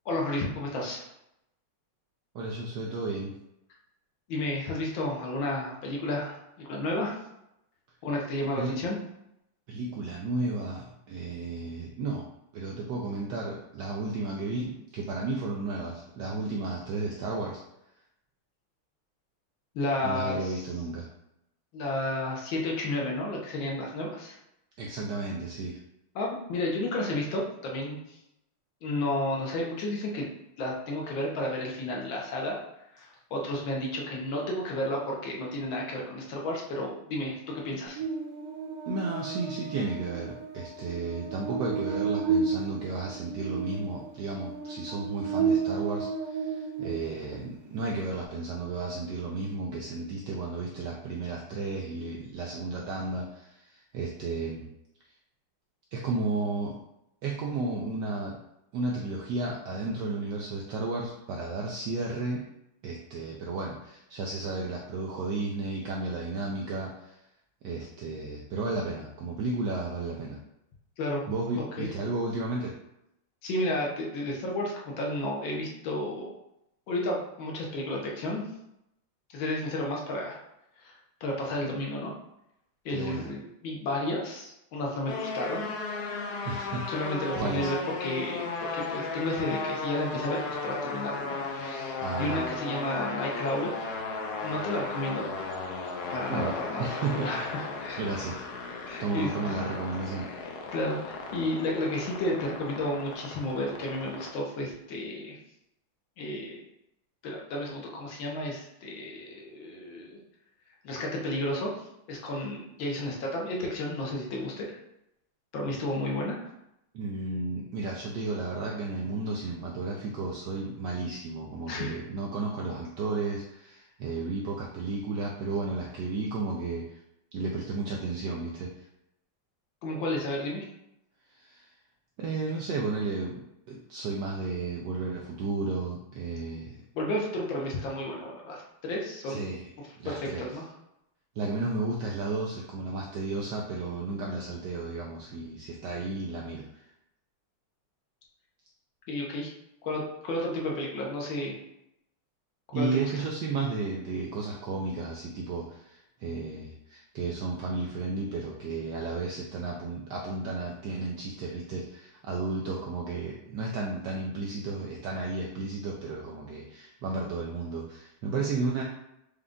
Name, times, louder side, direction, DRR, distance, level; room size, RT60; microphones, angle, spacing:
voice 1, 0.0-1.0 4.3-7.2 8.0-9.0 19.7-20.6 21.7-24.4 26.1-28.2 28.8-30.3 30.6-32.6 32.9-38.0 71.0-71.3 71.6-71.9 73.4-76.3 76.9-78.4 79.3-80.4 80.8-80.9 81.2-82.1 82.8-85.7 86.9-88.5 88.7-93.9 94.4-95.3 96.1-98.0 98.9-99.6 100.7-105.4 106.2-106.6 107.2-110.2 110.8-114.7 115.5-116.5 121.7-122.0 129.8-130.6 136.9-139.4 140.0-140.7 149.1-149.5 149.8-151.6 152.7-153.1, left 1 dB, 70° left, -1 dB, 1.5 m, -32 dB
voice 2, 2.3-3.3 8.6-8.8 9.7-12.2 12.5-17.6 20.0-21.1 24.8-25.8 38.9-54.7 55.9-56.7 57.2-58.4 58.7-62.4 62.8-67.2 67.6-70.4 71.3-72.7 82.9-83.3 86.4-86.8 87.4-87.7 92.0-92.4 96.3-97.6 98.0-98.4 99.0-100.3 116.9-127.0 127.3-128.7 131.4-131.7 132.2-136.8 139.3-139.7 140.0-140.5 141.4-146.8 152.7-168.8, right 3 dB, 80° right, -2 dB, 0.9 m, -33 dB
Buzz, 38.0-47.4, right 6 dB, 60° right, 1.1 m, -32 dB
sound 1, 85.1-104.3, left 3 dB, 90° left, 0.8 m, -36 dB
5.1 x 2.2 x 3.6 m, 0.83 s
omnidirectional pair, 2.4 m